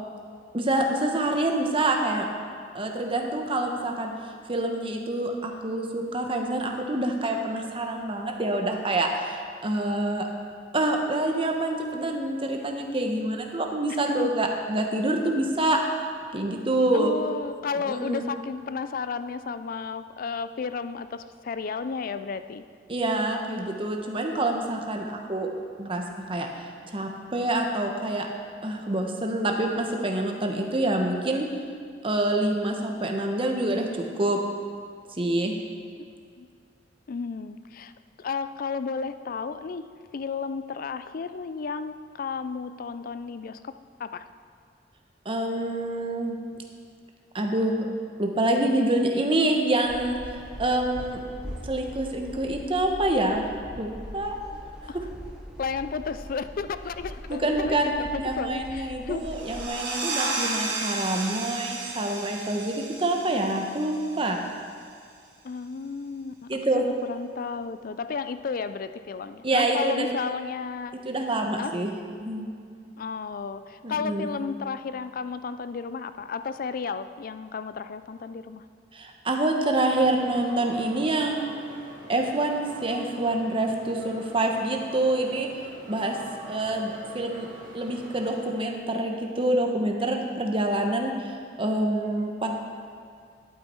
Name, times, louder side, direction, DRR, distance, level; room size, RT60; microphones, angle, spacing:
voice 1, 0.5-2.3 2.7-4.1 4.5-10.3 10.7-15.8 16.3-17.1 17.9-18.2 22.9-25.5 25.8-26.0 26.3-28.3 28.6-31.5 32.0-33.9 34.1-34.4 35.2-35.5 45.2-46.4 47.3-47.9 48.2-51.2 51.6-53.4 53.8-54.4 57.3-57.9 58.2-64.4 66.5-66.9 69.4-70.1 71.0-71.9 72.2-72.5 73.8-74.3 78.9-81.4 82.1-85.5 85.9-86.2 86.5-87.5 87.7-92.5, right 1 dB, 30° right, 2 dB, 1.1 m, -26 dB
voice 2, 16.9-22.6 36.4-36.5 37.1-37.9 38.2-39.9 40.1-43.7 44.0-44.2 54.9-55.0 55.6-58.1 58.4-59.3 60.8-60.9 65.4-71.0 71.6-71.8 73.0-78.6, left 5 dB, 50° left, 12 dB, 0.4 m, -33 dB
sound 1, 49.8-59.7, equal, 5° right, 1.2 m, -42 dB
sound 2, 59.2-64.6, right 3 dB, 85° right, 2.0 m, -33 dB
sound 3, 79.9-88.5, right 1 dB, 55° right, 2.0 m, -45 dB
11.5 x 8.6 x 4.4 m, 2.3 s
head